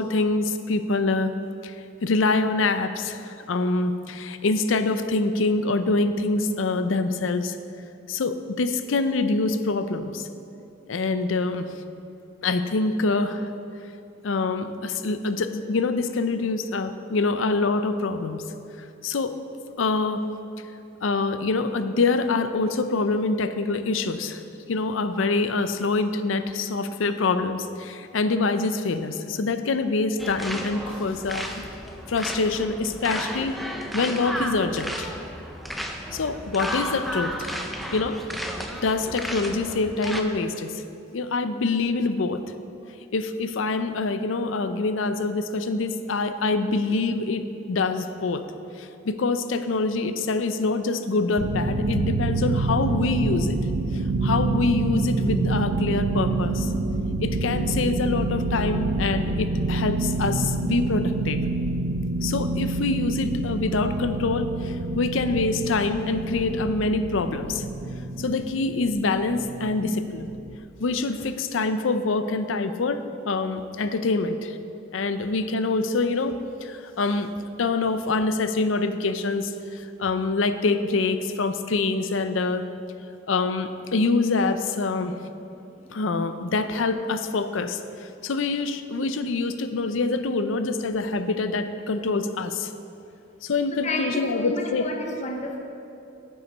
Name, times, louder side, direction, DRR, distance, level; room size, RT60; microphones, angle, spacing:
voice 1, 0.0-1.3 1.6-1.8 2.0-7.6 8.1-10.3 10.9-11.7 12.4-13.5 14.2-18.4 18.8-19.3 19.8-20.2 21.0-24.4 24.7-31.5 32.1-33.6 33.9-35.2 36.1-37.6 37.9-38.2 38.8-40.8 41.1-42.4 43.1-48.4 48.8-53.6 53.9-56.7 57.2-61.4 62.2-67.6 68.2-70.3 70.8-74.6 74.9-77.3 77.6-82.7 83.3-85.2 85.9-92.7 93.4-94.9, left 3 dB, 80° left, 10 dB, 0.5 m, -25 dB
sound 1, 30.2-40.2, equal, ahead, 0.5 m, -33 dB
sound 2, 51.4-70.6, right 2 dB, 85° right, 0.7 m, -27 dB
voice 2, 93.8-95.6, left 2 dB, 35° left, 3 dB, 0.9 m, -30 dB
9.4 x 6.9 x 5.4 m, 2.7 s
head